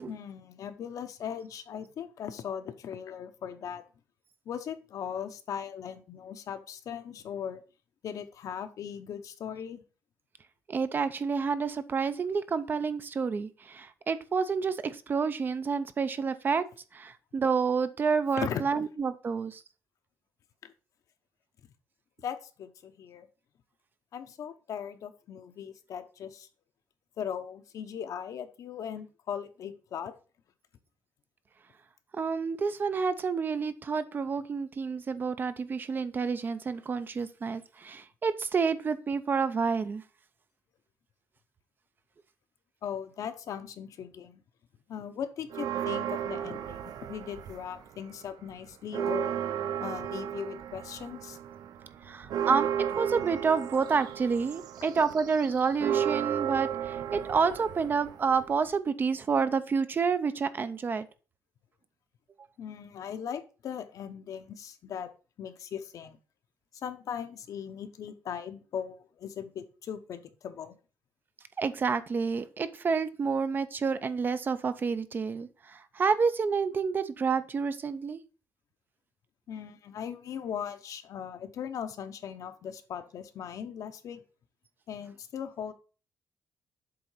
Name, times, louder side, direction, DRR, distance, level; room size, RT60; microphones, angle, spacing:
voice 1, 0.1-3.8 4.5-7.6 8.0-9.8 18.4-18.6 20.6-20.7 22.2-23.3 24.1-26.5 27.2-30.1 42.8-44.4 44.9-49.3 49.8-51.4 62.6-65.1 65.4-66.2 66.8-70.8 79.5-84.2 84.9-85.7, left 8 dB, 60° left, 9 dB, 0.9 m, -39 dB
voice 2, 10.7-16.6 16.9-19.6 32.1-40.0 52.0-61.1 71.6-78.2, right 5 dB, 30° right, 12 dB, 0.5 m, -29 dB
sound 1, 45.5-47.9 48.2-58.7, right 9 dB, 75° right, 0.7 m, -34 dB
7.8 x 3.7 x 5.5 m, 0.35 s
cardioid pair, 165°, 7 cm